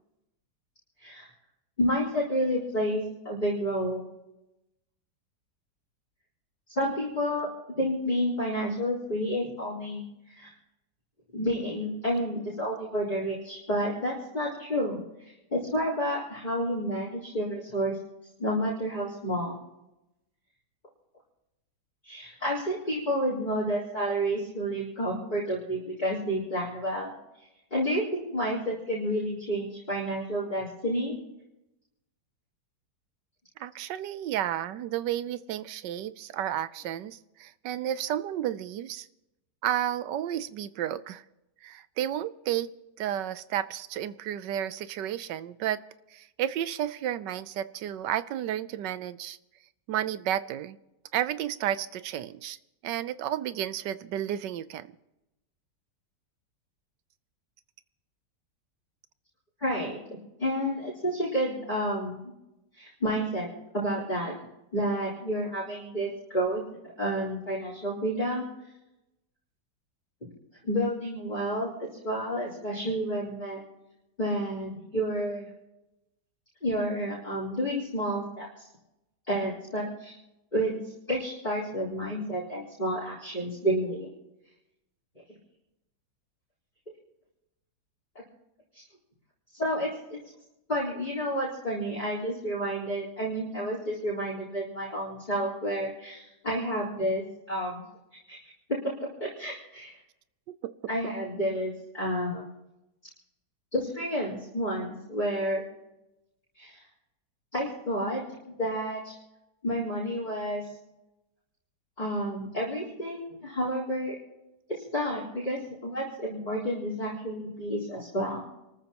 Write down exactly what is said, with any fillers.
Mindset really plays a big role. Some people think being financially free is only being, I mean, is only for the rich, but that's not true. It's more about how you manage your resources, no matter how small. I've seen people with modest salaries who live comfortably because they plan well. And do you think mindset can really change financial destiny? Actually, yeah, the way we think shapes our actions. And if someone believes, I'll always be broke, they won't take the steps to improve their situation. But if you shift your mindset to, I can learn to manage money better, everything starts to change. And it all begins with believing you can. Right. And it's such a good um mindset about that, that you're having this growth and financial freedom, building wealth as well, especially when when when you're you're um doing small steps. And but with it starts with mindset and small actions daily. So it's it's just funny. You know what's funny? I just reminded. I mean, I was just reminded with my own self where I have this um I had this um experience once where I thought that my money was um everything. However, it's not, because what's important is actually peace as well.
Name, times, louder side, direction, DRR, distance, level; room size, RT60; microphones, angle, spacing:
voice 1, 1.8-4.0 6.8-7.5 7.7-10.5 11.3-15.0 15.5-18.0 18.4-19.6 22.0-27.1 27.7-31.2 59.6-60.0 60.4-62.3 62.7-63.5 63.7-64.3 64.7-66.6 67.0-68.5 70.6-73.6 74.2-75.5 76.6-78.7 79.3-80.2 80.5-84.1 88.7-88.8 89.5-89.9 90.7-97.8 98.3-98.4 99.2-99.9 100.9-102.4 103.7-105.6 106.6-106.7 107.5-108.2 108.6-109.2 109.6-110.7 112.0-114.2 114.7-118.5, equal, 25° left, -7 dB, 4.2 m, -30 dB
voice 2, 33.6-39.1 39.6-41.2 41.6-42.7 43.0-45.8 46.1-49.4 49.9-50.8 51.1-52.6 52.8-54.9 100.6-100.7, right 11 dB, 80° right, 15 dB, 1.3 m, -32 dB
28.5 x 14.0 x 3.0 m, 0.93 s
omnidirectional pair, 1.9 m